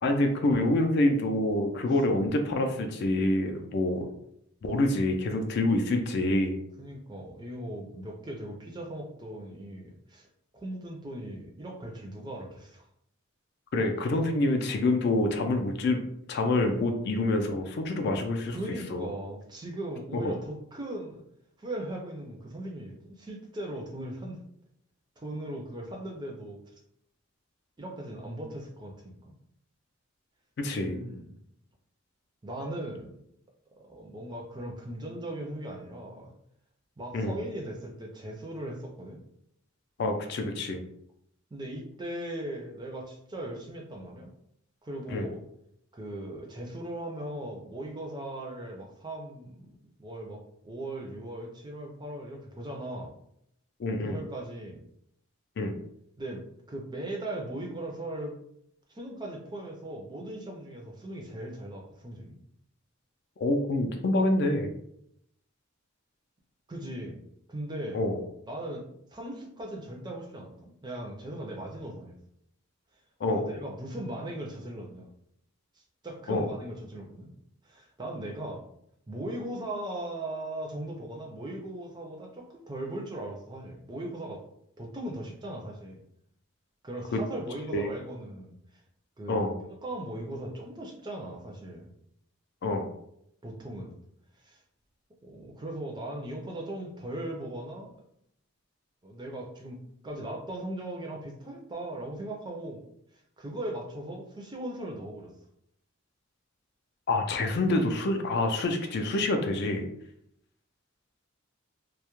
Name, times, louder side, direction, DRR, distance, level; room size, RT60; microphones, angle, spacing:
voice 1, 0.0-4.1 4.6-6.6 13.7-16.0 16.3-18.6 18.9-19.1 20.2-20.3 30.6-31.0 37.1-37.3 40.0-40.8 45.1-45.3 53.8-54.2 55.6-55.7 63.4-64.7 67.9-68.2 73.2-73.5 76.3-76.5 87.1-87.2 87.7-87.9 89.3-89.6 92.6-92.9 107.1-109.9, left 2 dB, 55° left, 4 dB, 0.3 m, -26 dB
voice 2, 6.8-10.3 10.5-12.8 18.5-21.2 21.6-24.4 25.2-26.6 27.8-29.4 30.7-31.3 32.4-33.1 33.8-36.3 37.0-39.2 41.5-44.3 44.8-45.4 45.9-49.7 50.0-53.1 54.0-54.8 56.2-58.3 58.9-62.4 66.7-67.2 67.5-68.0 68.5-68.8 69.1-72.2 73.3-75.1 76.0-77.3 77.6-78.6 79.1-84.4 84.8-86.0 86.8-88.6 89.2-89.5 89.8-91.9 93.4-94.0 94.4-94.6 95.2-98.0 99.0-99.8 100.0-102.8 103.4-105.3, right 1 dB, 20° right, 1 dB, 0.4 m, -38 dB
2.2 x 2.0 x 2.9 m, 0.73 s
head